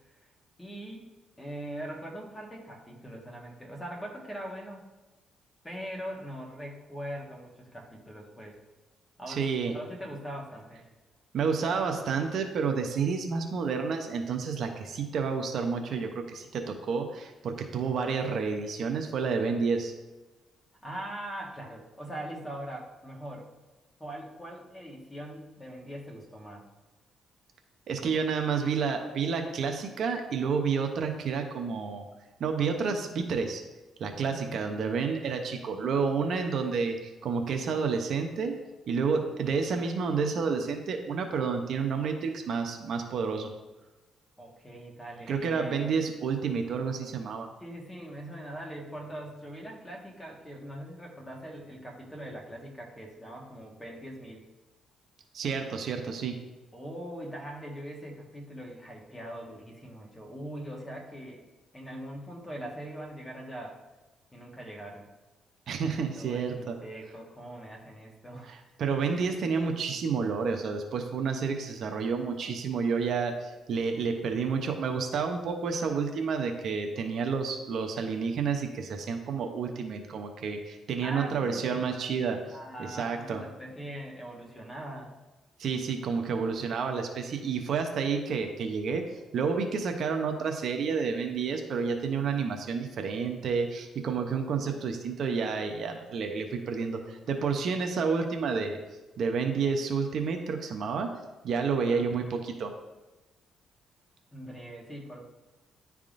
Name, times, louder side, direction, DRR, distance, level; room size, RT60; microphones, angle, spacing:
voice 1, 0.6-1.1 1.4-4.8 5.6-8.6 9.2-10.8 20.8-23.5 24.0-26.7 34.3-34.6 44.4-45.8 47.6-54.4 56.7-61.4 61.7-63.8 64.3-65.1 66.1-68.5 81.0-81.8 82.5-85.1 101.8-102.1 104.3-105.2, right 1 dB, 15° left, 0 dB, 1.4 m, -41 dB
voice 2, 9.3-9.7 11.3-19.9 27.9-32.0 32.4-33.6 34.0-38.5 38.9-43.5 45.3-47.5 55.3-56.4 65.7-66.8 68.5-82.4 82.8-83.4 85.6-89.0 89.3-98.8 99.2-101.1 101.4-102.7, right 5 dB, 65° right, 4 dB, 0.7 m, -30 dB
10.5 x 3.5 x 2.5 m, 1.1 s
cardioid pair, 90°, 0 cm